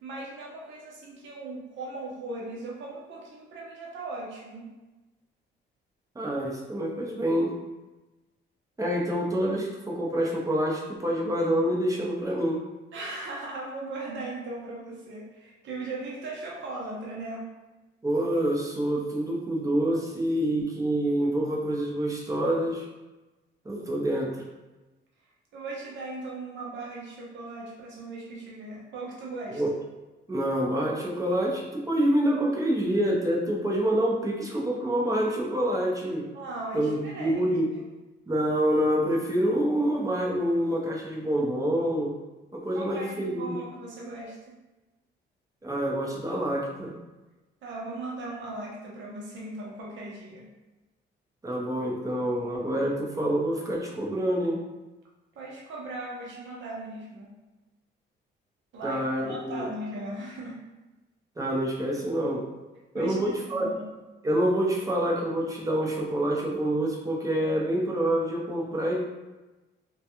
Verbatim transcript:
Mas não é uma coisa assim que eu como horrores. Eu como um pouquinho, pra mim já tá ótimo. Ah, isso também faz bem. É, então toda vez que tu for comprar chocolate, tu pode ir guardando e deixando pra mim. Vou guardar então pra você. Que eu já vi que tu é chocolatra, né? Pô, eu sou tudo com doce e que envolva coisas gostosas, eu tô dentro. Eu vou te dar então uma barra de chocolate próxima vez que eu te ver. Qual que tu gosta? Pô, não, barra de chocolate tu pode me dar qualquer dia, até tu pode mandar um pix que eu compro uma barra de chocolate. Não, é Eu diferente. incluo. Não, não, eu prefiro uma barra, uma caixa de bombom, uma coisa Qual mais caixa de bombom feliz. que você gosta? Ah, eu gosto da Lacta. Tá, vou mandar uma lacta pra você então, qualquer dia. Tá bom, então, agora tu falou, vou ficar te cobrando, hein? Pode cobrar, eu vou te mandar mesmo. Lacta Tá, anotado já. tá, não esquece não. Vou Eu não vou te esquecer. falar, eu não vou te falar que eu vou te dar um chocolate ou um doce, porque é bem provável de eu comprar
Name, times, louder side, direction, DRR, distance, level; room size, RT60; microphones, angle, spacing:
voice 1, 0.0-4.7 12.9-17.5 25.5-29.6 36.3-37.5 37.7-37.8 42.7-44.5 47.6-50.4 55.3-57.4 58.7-60.6 62.9-63.2 63.5-63.8, right 2 dB, 70° right, -3 dB, 0.8 m, -38 dB
voice 2, 6.2-7.5 8.8-12.6 18.0-22.8 23.6-24.4 29.5-29.7 30.3-36.3 36.7-37.7 38.3-42.1 42.5-43.5 45.6-46.9 51.4-54.6 58.8-59.7 61.4-62.5 62.9-63.7 64.2-69.0, right 1 dB, 15° right, -2 dB, 0.6 m, -27 dB
2.2 x 2.2 x 2.8 m, 1.1 s
cardioid pair, 90°, 20 cm